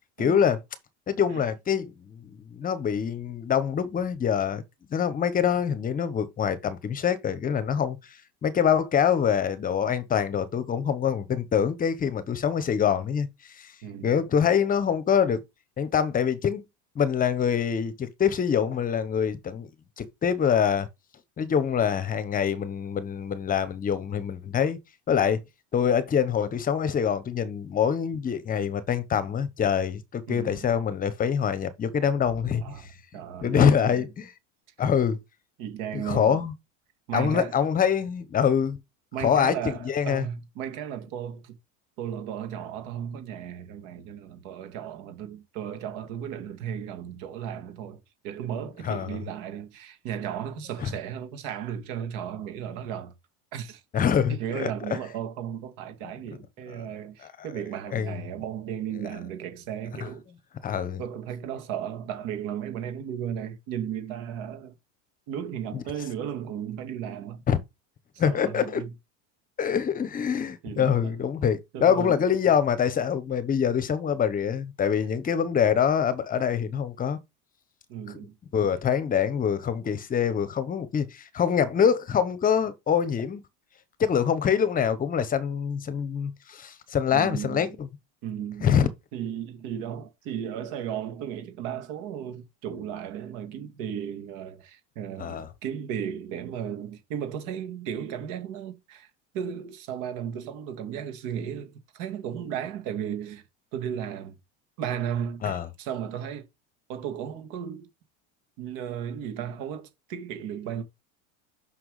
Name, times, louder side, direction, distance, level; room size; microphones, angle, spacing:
voice 1, 0.2-0.6 1.1-4.6 4.9-8.0 8.4-13.7 14.0-15.4 15.8-16.6 16.9-19.7 20.0-20.9 21.4-24.8 25.1-25.4 25.7-32.7 33.4-34.3 34.8-35.2 35.9-36.5 37.1-38.8 39.2-40.3 48.8-49.3 50.8-50.9 53.9-55.0 56.7-56.9 57.9-58.2 60.6-61.0 65.7-65.8 67.5-67.6 68.2-68.8 69.6-77.2 78.1-78.2 78.5-83.4 84.0-87.9 88.6-88.9 95.2-95.5 105.4-105.7, left 7 dB, 20° left, 1.0 m, -25 dB
voice 2, 13.8-14.2 30.3-30.7 32.5-32.8 33.1-34.1 35.6-36.4 37.1-37.7 39.1-41.6 42.0-53.1 53.5-53.8 54.3-60.2 61.0-64.7 65.3-67.4 68.2-68.9 70.6-71.1 71.7-72.3 77.9-78.4 87.1-87.8 88.2-88.7 89.1-99.1 99.3-103.4 103.7-104.4 104.8-106.5 106.9-107.9 108.6-110.8, right 9 dB, 60° right, 2.1 m, -35 dB
6.0 x 5.8 x 4.8 m
supercardioid pair, 150°, 37 cm